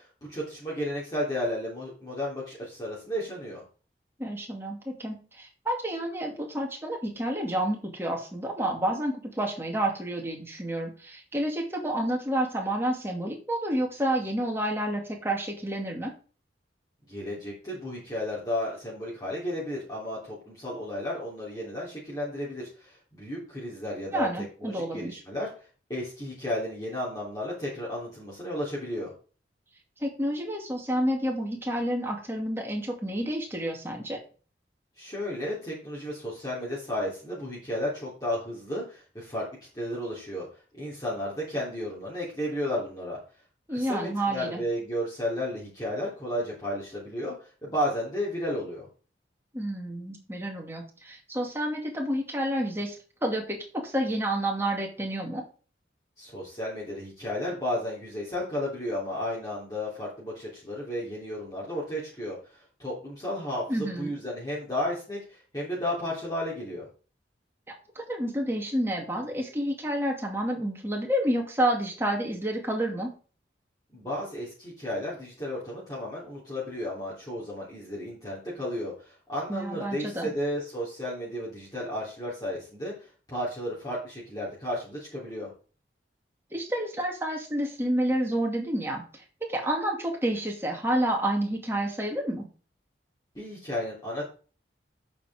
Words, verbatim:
Bu çatışma geleneksel değerlerle mo- modern bakış açısı arasında yaşanıyor. Yaşanıyor. Peki. Bence, yani, bu tartışmalar hikâyeleri canlı tutuyor aslında ama bazen kutuplaşmayı da artırıyor diye düşünüyorum. Gelecekte bu anlatılar tamamen sembolik mi olur yoksa yeni olaylarla tekrar şekillenir mi? Gelecekte bu hikayeler daha sembolik hale gelebilir ama toplumsal olaylar onları yeniden şekillendirebilir. Büyük krizler ya da Yani, bu da teknolojik olabilir. gelişmeler eski hikâyelerin yeni anlamlarla tekrar anlatılmasına yol açabiliyor. Teknoloji ve sosyal medya bu hikâyelerin aktarımında en çok neyi değiştiriyor sence? Şöyle, teknoloji ve sosyal medya sayesinde bu hikayeler çok daha hızlı ve farklı kitlelere ulaşıyor. İnsanlar da kendi yorumlarını ekleyebiliyorlar bunlara. Kısa Yani, metinler hâliyle. ve görsellerle hikayeler kolayca paylaşılabiliyor ve bazen de viral oluyor. Hımm, viral oluyor. Sosyal medyada bu hikâyeler yüzeysel mi kalıyor peki yoksa yeni anlamlar da ekleniyor mu? Sosyal medyada hikayeler bazen yüzeysel kalabiliyor ama aynı anda farklı bakış açıları ve yeni yorumlar da ortaya çıkıyor. Toplumsal Hı hafıza bu hı. yüzden hem daha esnek hem de daha parçalı hale geliyor. Ya, bu kadar hızlı değişimle bazı eski hikâyeler tamamen unutulabilir mi yoksa dijitalde izleri kalır mı? Bazı eski hikayeler dijital ortamda tamamen unutulabiliyor ama çoğu zaman izleri internette kalıyor. Ya, Anlamları bence değişse de. de sosyal medya ve dijital arşivler sayesinde parçaları farklı şekillerde karşımıza çıkabiliyor. Dijital izler sayesinde silinmeleri zor dedin ya. Peki anlam çok değişirse hala aynı hikaye sayılır mı? Bir hikayenin ana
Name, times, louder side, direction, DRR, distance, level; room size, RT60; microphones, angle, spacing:
voice 1, 0.0-3.6 17.1-24.3 24.6-25.5 25.9-29.1 35.0-39.4 39.7-40.5 40.8-43.2 43.7-48.9 56.2-62.4 62.8-66.9 73.9-85.5 93.3-94.3, left 1 dB, 20° left, -7 dB, 3.3 m, -33 dB
voice 2, 4.2-16.1 24.1-25.2 30.0-34.2 43.7-44.6 49.5-55.4 63.7-64.1 68.0-73.1 79.5-80.3 86.5-89.2 89.5-92.5, right 1 dB, 15° right, 0 dB, 2.5 m, -29 dB
9.1 x 7.1 x 3.7 m, 0.37 s
head